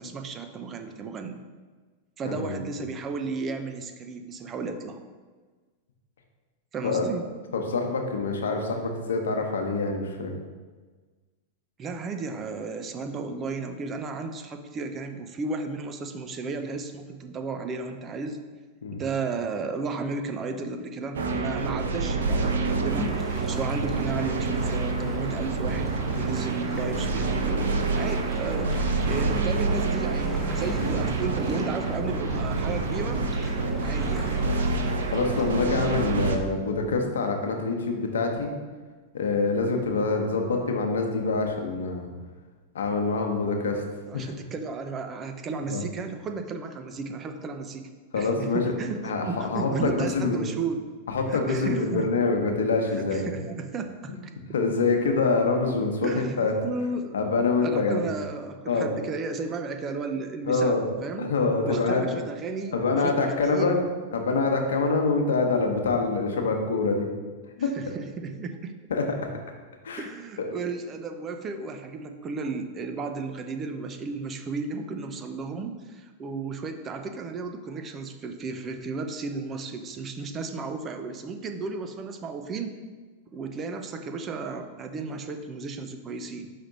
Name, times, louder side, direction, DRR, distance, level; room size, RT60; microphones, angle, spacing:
voice 1, 0.0-1.4 2.2-5.0 6.7-7.3 11.8-18.4 18.9-33.2 33.8-34.3 44.1-47.9 48.2-50.8 51.3-52.1 53.1-54.1 56.0-57.2 57.6-61.3 61.6-63.8 67.6-68.8 70.0-82.7 83.3-86.5, right 4 dB, 30° right, 6 dB, 0.6 m, -34 dB
voice 2, 2.2-2.6 6.8-7.0 7.5-10.3 18.8-19.0 35.1-38.5 39.1-42.1 42.7-43.8 44.1-44.3 45.7-45.8 48.1-48.6 49.0-50.5 51.1-53.3 54.5-56.5 57.1-58.2 58.7-58.9 60.5-60.8 61.2-62.0 62.7-63.8 64.1-67.1 67.6-67.7 68.9-69.0 69.8-70.0, left 3 dB, 80° left, 3 dB, 0.9 m, -25 dB
sound 1, 21.1-36.4, right 3 dB, 80° right, 0.7 m, -27 dB
sound 2, 22.9-36.2, left 1 dB, 10° right, 1.4 m, -40 dB
5.6 x 3.4 x 5.2 m, 1.4 s
hypercardioid pair, 105°, 0 cm